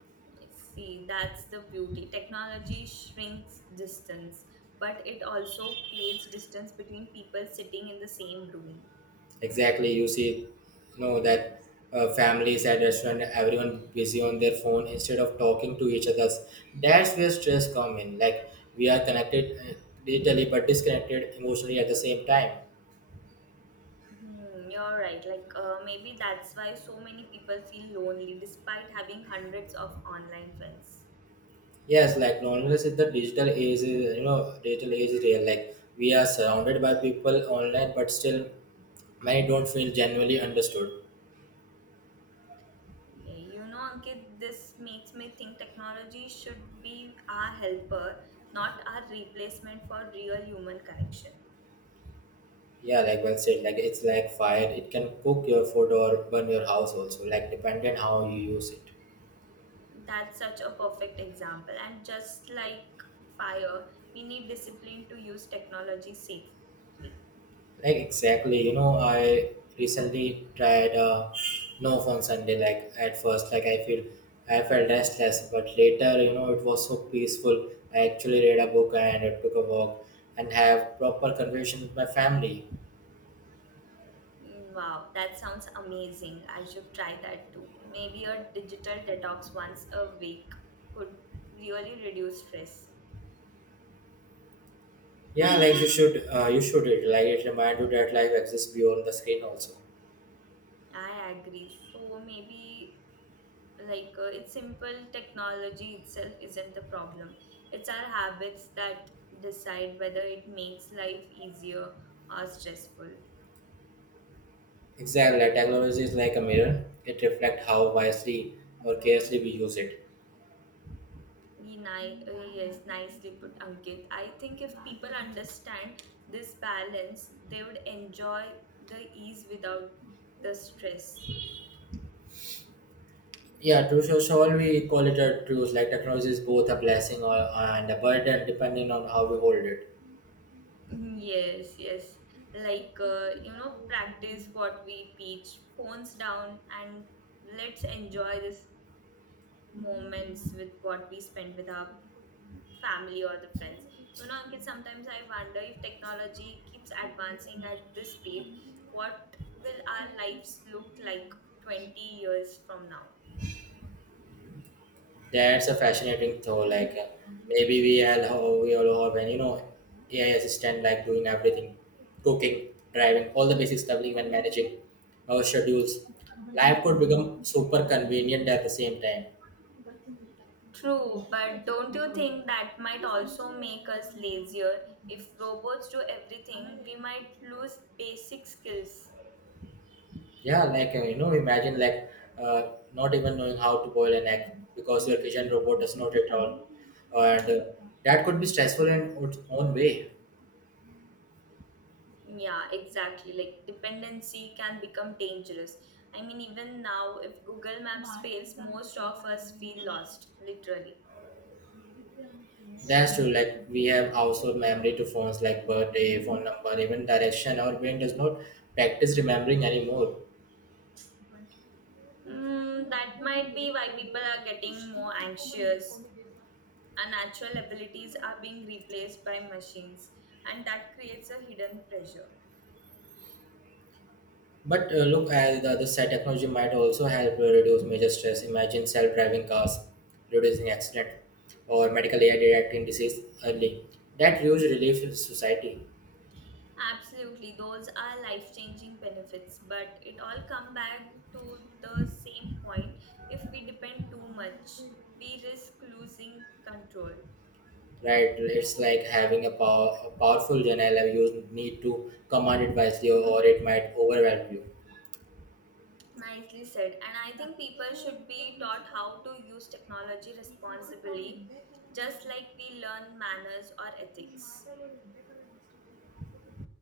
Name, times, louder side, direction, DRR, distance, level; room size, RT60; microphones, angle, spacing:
voice 1, 0.3-9.4 11.0-11.1 24.1-30.8 43.1-48.2 48.5-51.4 59.9-62.8 63.4-63.9 64.1-66.4 67.0-67.1 84.4-90.4 90.9-91.2 91.5-92.8 100.9-102.9 103.8-109.0 109.3-111.9 112.3-113.2 118.8-119.3 121.6-131.2 133.4-133.5 140.0-140.2 140.5-147.1 147.4-148.6 149.7-159.2 159.6-163.1 163.7-164.0 166.6-167.0 167.3-167.8 169.9-170.2 171.4-171.6 172.0-172.1 174.1-174.8 176.0-177.2 178.4-178.5 179.4-189.1 189.9-190.5 194.3-195.3 195.8-196.8 197.1-197.9 199.9-200.0 200.8-201.1 202.2-210.9 211.7-213.2 213.5-213.7 216.1-216.9 218.1-218.2 221.0-221.5 221.8-226.5 227.0-232.3 246.3-257.2 257.8-258.1 258.7-258.9 265.9-275.8, right 3 dB, 70° right, 8 dB, 1.3 m, -38 dB
voice 2, 5.9-6.2 9.4-10.4 11.0-11.5 11.9-16.4 16.7-18.4 18.8-19.7 20.1-22.5 31.9-35.6 36.0-38.5 39.2-40.9 51.0-51.1 52.8-58.7 67.8-69.5 69.8-74.0 74.5-77.6 77.9-79.9 80.4-82.6 95.4-99.6 115.0-118.5 118.8-119.9 131.3-131.6 132.4-132.6 133.6-139.8 163.4-163.5 165.3-167.1 167.5-169.6 170.1-171.7 172.2-172.6 172.9-174.7 175.3-176.0 176.5-179.2 190.4-192.0 192.4-194.4 194.9-196.5 197.1-197.7 198.0-200.0 212.8-218.4 218.8-220.1 234.7-239.8 240.3-241.1 241.7-243.1 243.4-243.8 244.2-245.7 251.9-252.1 253.2-253.3 258.0-262.0 262.3-264.6, right 2 dB, 40° right, 7 dB, 2.0 m, -25 dB
20.0 x 12.5 x 4.2 m, 0.43 s
head